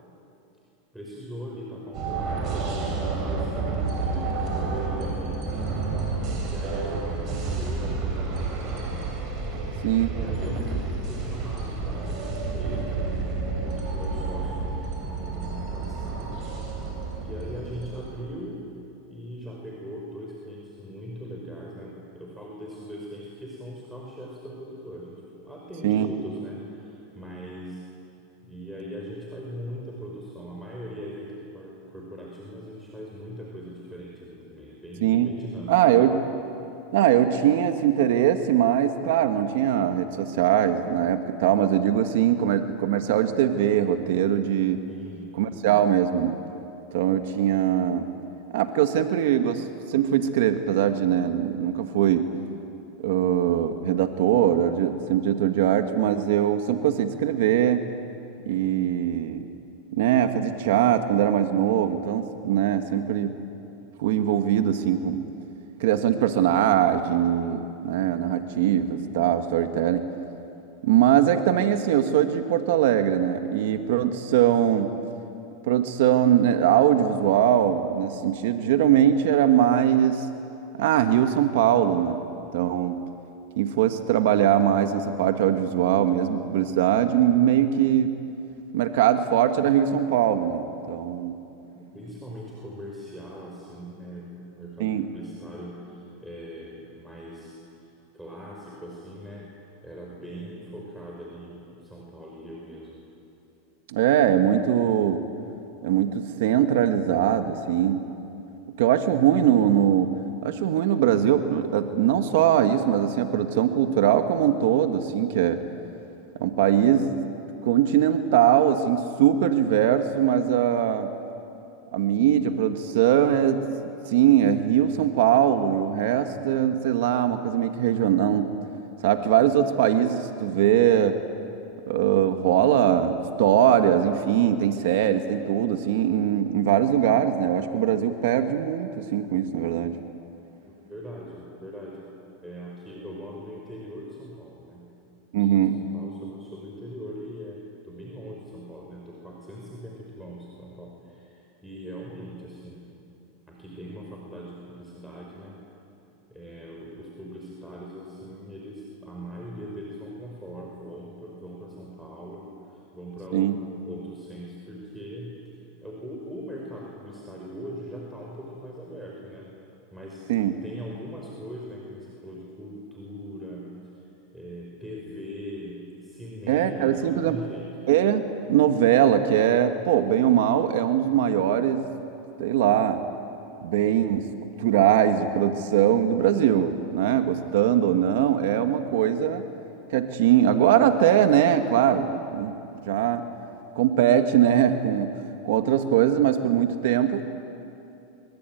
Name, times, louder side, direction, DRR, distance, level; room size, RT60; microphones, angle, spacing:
voice 1, 0.9-5.7 6.5-9.1 10.2-13.1 13.5-16.5 17.2-18.6 19.1-25.2 25.5-27.8 28.4-36.2 44.9-45.3 91.7-97.8 98.1-99.4 99.8-103.0 140.6-142.0 142.4-144.8 145.4-147.6 147.8-152.8 153.5-155.5 156.3-162.4 162.7-165.4 165.8-169.4 169.9-170.2 170.6-174.0 174.3-177.7, equal, 5° right, -4 dB, 5.5 m, -40 dB
sound 1, 1.9-18.2, right 3 dB, 40° right, 7.8 m, -30 dB
voice 2, 35.0-35.3 35.7-36.2 36.9-44.8 45.4-46.4 46.9-48.1 48.5-52.3 53.0-57.9 58.4-59.5 59.9-63.3 64.0-65.2 65.8-70.0 70.8-74.9 75.6-80.3 80.8-82.2 82.5-83.0 83.6-88.1 88.7-91.3 94.8-95.1 103.9-105.2 105.8-108.0 108.8-110.1 110.4-115.6 116.4-117.1 117.6-121.1 121.9-123.6 124.0-128.5 129.0-131.2 131.9-140.0 145.3-145.8 163.3-163.6 170.3-170.5 176.5-177.4 177.9-181.8 182.4-183.0 183.6-184.3 184.6-189.4 189.9-192.6 192.8-193.2 193.7-195.1 195.4-197.2, right 10 dB, 75° right, 8 dB, 1.5 m, -21 dB
25.5 x 25.0 x 9.3 m, 2.8 s
supercardioid pair, 125°, 0 cm